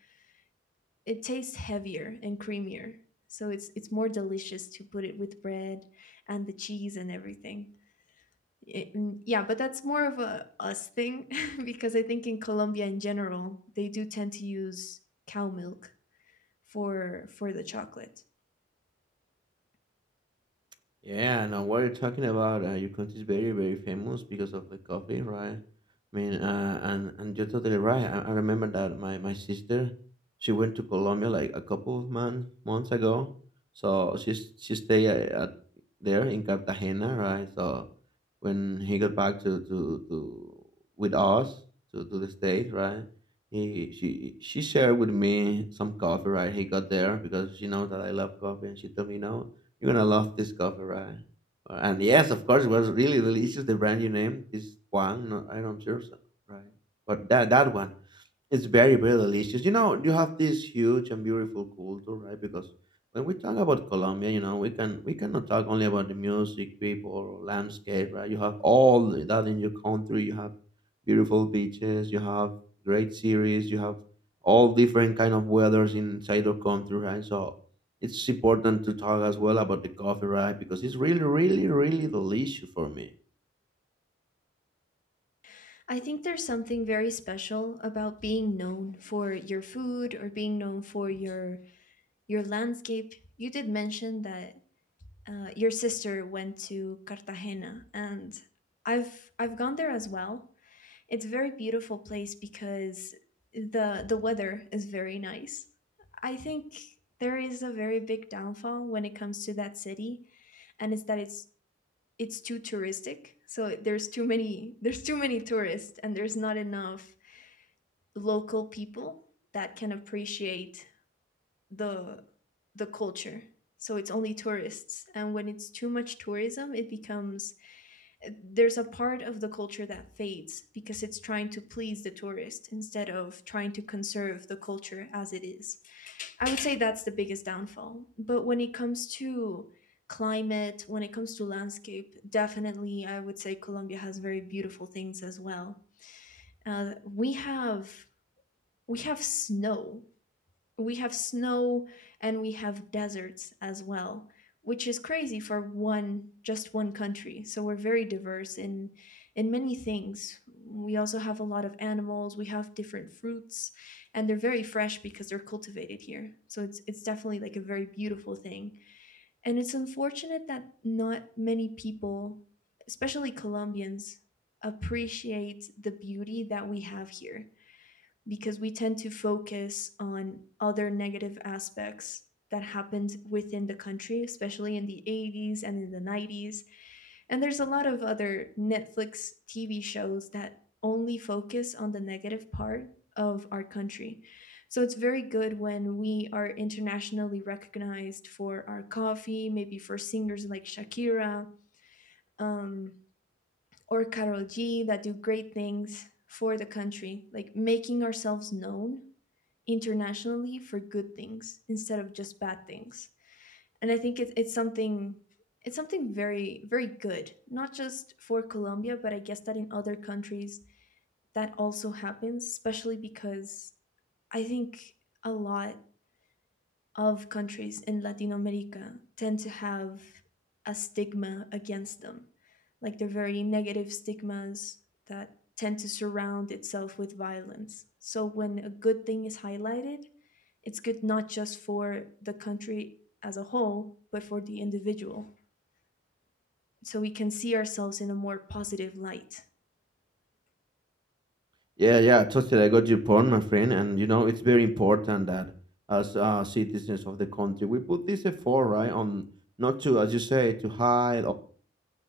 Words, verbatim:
It tastes heavier and creamier. So it's it's more delicious to put it with bread and the cheese and everything. It- mm, yeah, but that's more of a us thing because I think in Colombia in general they do tend to use cow milk for for the chocolate. Yeah, now what you're talking about, uh, your country is very, very famous because of the coffee, right? I mean, uh, and and you're totally right. I, I remember that my, my sister, she went to Colombia like a couple of months months ago. So she's she stayed at, at there in Cartagena, right? So when he got back to to, to with us to, to the state, right? He she she shared with me some coffee, right? He got there because she knows that I love coffee, and she told me, no, you're gonna love this coffee, right? Uh, And yes, of course, it was really delicious. The brand you named is Juan. No, I don't sure, so, right? But that that one, it's very very delicious. You know, you have this huge and beautiful culture, right? Because when we talk about Colombia, you know, we can we cannot talk only about the music, people, landscape, right? You have all that in your country. You have beautiful beaches. You have great series. You have all different kind of weathers inside your country, right? So it's important to talk as well about the coffee, right? Because it's really, really, really delicious for me. I think there's something very special about being known for your food or being known for your your landscape. You did mention that uh, your sister went to Cartagena, and I've I've gone there as well. It's a very beautiful place because the the weather is very nice. I think there is a very big downfall when it comes to that city, and it's that it's it's too touristic. So there's too many there's too many tourists, and there's not enough local people that can appreciate the the culture. So it's only tourists, and when it's too much tourism, it becomes there's a part of the culture that fades because it's trying to please the tourist instead of trying to conserve the culture as it is. I would say that's the biggest downfall. But when it comes to climate, when it comes to landscape, definitely I would say Colombia has very beautiful things as well. Uh, we have we have snow, we have snow, and we have deserts as well, which is crazy for one just one country. So we're very diverse in in many things. We also have a lot of animals, we have different fruits, and they're very fresh because they're cultivated here. So it's it's definitely like a very beautiful thing. And it's unfortunate that not many people, especially Colombians, appreciate the beauty that we have here because we tend to focus on other negative aspects that happened within the country, especially in the eighties and in the nineties. And there's a lot of other Netflix T V shows that only focus on the negative part of our country. So it's very good when we are internationally recognized for our coffee, maybe for singers like Shakira, um, or Karol G that do great things for the country, like making ourselves known internationally for good things instead of just bad things. And I think it's it's something it's something very very good, not just for Colombia, but I guess that in other countries that also happens, especially because I think a lot of countries in Latin America tend to have a stigma against them. Like they're very negative stigmas that tend to surround itself with violence. So when a good thing is highlighted, it's good not just for the country as a whole, but for the individual. So we can see ourselves in a more positive light. Yeah, yeah, totally. I got your point, my friend. And you know, it's very important that as uh, citizens of the country, we put this effort right on not to, as you say, to hide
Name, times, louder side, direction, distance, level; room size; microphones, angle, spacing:
voice 1, 1.1-3.0 3.3-7.7 8.7-15.0 15.3-15.8 16.7-18.1 85.4-91.6 92.3-93.1 93.4-94.5 95.3-98.4 98.8-100.4 100.7-103.1 103.5-105.6 106.2-106.9 107.2-110.2 110.5-111.4 112.2-117.6 118.2-119.2 119.5-120.9 121.7-122.2 122.8-123.5 123.8-139.6 140.1-142.0 142.3-145.8 146.0-148.0 148.9-150.0 150.8-154.2 154.6-172.4 172.9-174.2 174.6-177.9 178.3-182.2 182.5-190.5 190.8-192.9 193.2-201.5 202.0-202.1 202.4-202.9 203.9-209.0 209.7-215.2 215.6-220.6 221.4-223.7 224.3-224.9 225.2-225.8 226.9-230.1 230.7-232.2 232.8-234.8 235.1-235.3 235.6-240.1 240.7-242.9 243.2-245.3 246.8-249.4, left 2 dB, 45° left, 1.8 m, -33 dB
voice 2, 21.0-24.6 24.9-25.6 26.1-29.9 30.4-33.3 33.8-35.5 36.0-37.8 38.4-40.5 41.0-41.5 41.9-43.0 43.5-49.4 49.8-51.2 51.7-54.6 54.9-56.0 56.5-56.6 57.1-57.9 58.5-62.6 63.1-70.5 71.1-72.5 72.9-74.0 74.4-77.5 78.0-83.1 251.8-255.5 255.9-259.2 259.6-261.3, right 1 dB, 25° right, 1.7 m, -26 dB
17.0 x 12.0 x 6.5 m
head